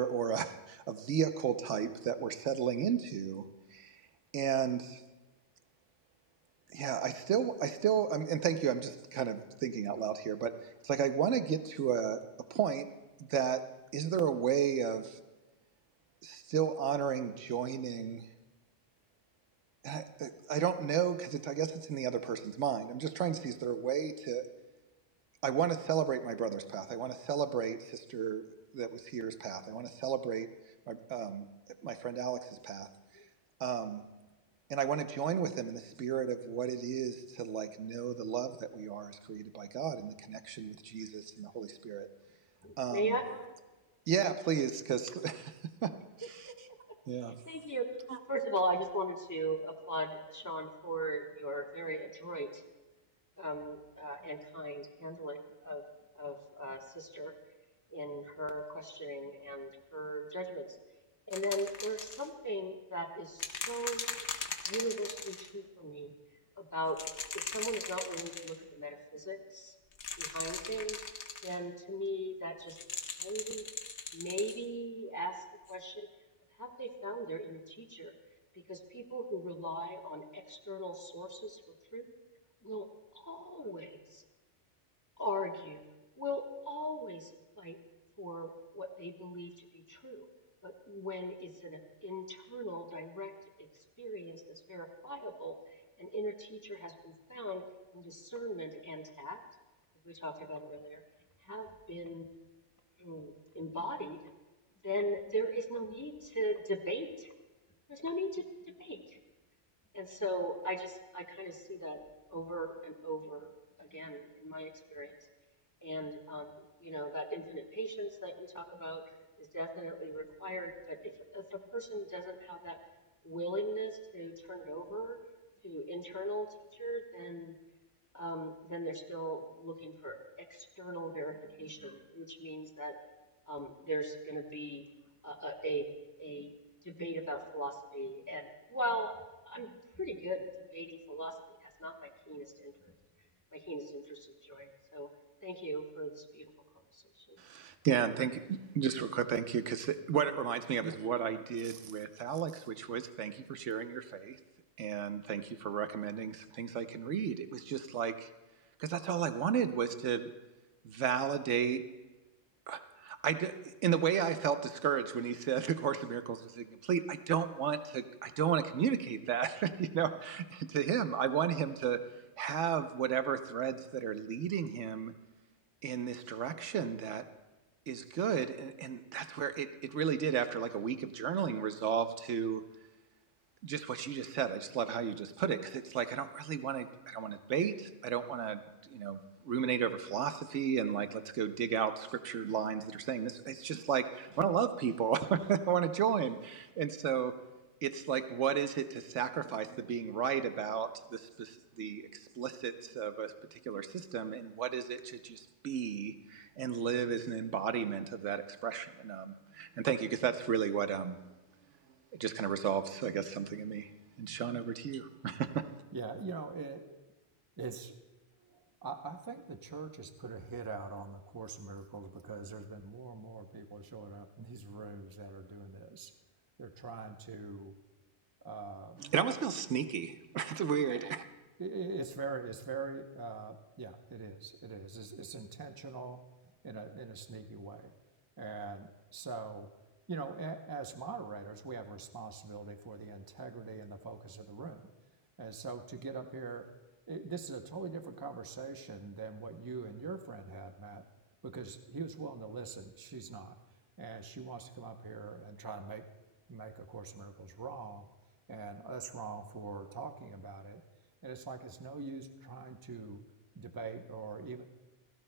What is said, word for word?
or a, a vehicle type that we're settling into. And yeah, I still, I still, I'm, and thank you, I'm just kind of thinking out loud here, but it's like I want to get to a, a point that, is there a way of still honoring joining? I, I don't know, because it's, I guess it's in the other person's mind. I'm just trying to see, is there a way to, I want to celebrate my brother's path. I want to celebrate sister that was here's path. I want to celebrate my, um, my friend Alex's path. Um, and I want to join with them in the spirit of what it is to like know the love that we are as created by God and the connection with Jesus and the Holy Spirit. Um, yeah. Yeah, please, because... Yeah. Thank you. First of all, I just wanted to applaud Sean for your very adroit um, uh, and kind handling of, of uh, Sister in her questioning and her judgments. And then there's something that is so universally true for me about if someone is not willing to look at the metaphysics behind things, then to me that just maybe, maybe ask the question, have they found their inner teacher? Because people who rely on external sources for truth will always argue, will always fight for what they believe to be true. But when it's an internal, direct experience that's verifiable, an inner teacher has been found, and discernment and tact, as we talked about earlier, have been um, embodied, then there is no need to debate. There's no need to debate. And so I just, I kind of see that over and over again in my experience. And, um, you know, that infinite patience that you talk about is definitely required. But if, if a person doesn't have that willingness to turn it over to internal teacher, then, um, then they're still looking for external verification, which means that Um, there's going to be a, a, a debate about philosophy, and while I'm pretty good at debating philosophy, that's not my keenest interest. My keenest interest is joy. So thank you for this beautiful conversation. Yeah, and thank you, just real quick, thank you, because what it reminds me of is what I did with Alex, which was thank you for sharing your faith, and thank you for recommending some things I can read. It was just like, because that's all I wanted was to validate. I did, in the way I felt discouraged when he said the Course in Miracles was incomplete, I don't want to. I don't want to communicate that, you know, to him. I want him to have whatever threads that are leading him in this direction that is good, and, and that's where it, it really did. After like a week of journaling, resolve to just what you just said. I just love how you just put it, because it's like I don't really want to. I don't want to debate. I don't want to, you know, ruminate over philosophy and like let's go dig out scripture lines that are saying this. It's just like I want to love people. I want to join, and so it's like, what is it to sacrifice the being right about the the explicits of a particular system, and what is it to just be and live as an embodiment of that expression? And um, and thank you, because that's really what um. It just kind of resolves, I guess, something in me. And Sean, over to you. Yeah, you know, it, it's, I, I think the church has put a hit out on the Course in Miracles because there's been more and more people showing up in these rooms that are doing this. They're trying to... Uh, it almost feels sneaky. It's weird. It, it's very, it's very, uh, yeah, it is. It is. It's, it's intentional in a in a sneaky way. And so... You know, as moderators, we have a responsibility for the integrity and the focus of the room. And so to get up here, it, this is a totally different conversation than what you and your friend had, Matt, because he was willing to listen. She's not. And she wants to come up here and try to make, make A Course in Miracles wrong, and us wrong for talking about it. And it's like it's no use trying to debate or even,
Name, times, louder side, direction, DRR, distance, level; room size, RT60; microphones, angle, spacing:
voice 1, 0.0-3.9 4.3-5.0 6.7-10.5 10.8-12.2 12.5-12.9 13.2-13.6 13.9-15.2 16.2-18.3 19.8-24.5 25.4-28.4 28.7-30.5 30.9-31.4 31.8-32.9 33.6-34.0 34.7-42.1 42.8-43.2 44.1-45.5 45.8-46.0 46.3-46.4 47.1-47.4 147.4-154.4 154.8-158.3 158.8-160.3 160.8-161.9 162.7-172.0 172.4-175.1 175.8-177.2 177.9-182.6 183.6-197.3 197.8-211.2 212.2-213.9 214.2-215.6 229.0-231.2, right 8 dB, 85° right, 10 dB, 1.1 m, -33 dB
voice 2, 42.6-43.3 46.4-46.5 47.1-47.8 48.3-52.6 53.4-55.8 56.1-57.3 57.9-60.8 61.3-64.2 64.6-66.1 66.6-67.0 67.3-69.7 70.2-71.0 71.4-72.8 73.2-73.6 74.1-76.1 76.6-78.1 78.7-81.6 81.9-82.0 82.6-82.8 83.1-84.2 85.2-85.8 86.2-87.3 87.6-87.8 88.2-90.3 90.6-93.3 93.6-93.7 94.0-94.4 94.7-95.5 96.0-97.6 97.9-99.4 100.0-101.0 101.4-102.3 103.0-104.2 104.8-107.3 107.9-108.4 108.8-109.2 109.9-112.0 112.3-113.5 113.8-115.2 115.8-119.0 119.4-122.8 123.2-125.2 125.6-126.5 126.7-127.5 128.1-132.9 133.5-134.8 135.2-135.8 136.2-136.5 136.8-139.1 139.5-139.7 140.0-140.5 140.7-141.3 141.8-142.9 143.5-145.1 145.4-146.5 146.9-147.3, right 1 dB, 15° left, 2 dB, 1.1 m, -39 dB
sound 1, 61.3-62.3 63.4-65.5 66.9-68.5 69.9-71.6 72.7-74.6 75.7-75.8, left 5 dB, 70° left, 1.3 m, -40 dB
voice 3, 151.6-152.6 215.9-217.0 217.6-218.0 218.4-226.1 226.6-227.7 228.4-229.0 231.6-236.2 236.6-237.9 238.4-239.7 240.1-244.9 245.4-246.7 247.1-251.0 251.4-253.6 254.0-256.0 256.5-258.1 258.5-260.8 261.2-263.2 263.5-264.6, right 4 dB, 20° right, 6 dB, 0.7 m, -43 dB
28.5 x 16.5 x 2.2 m, 1.1 s
omnidirectional pair, 1.2 m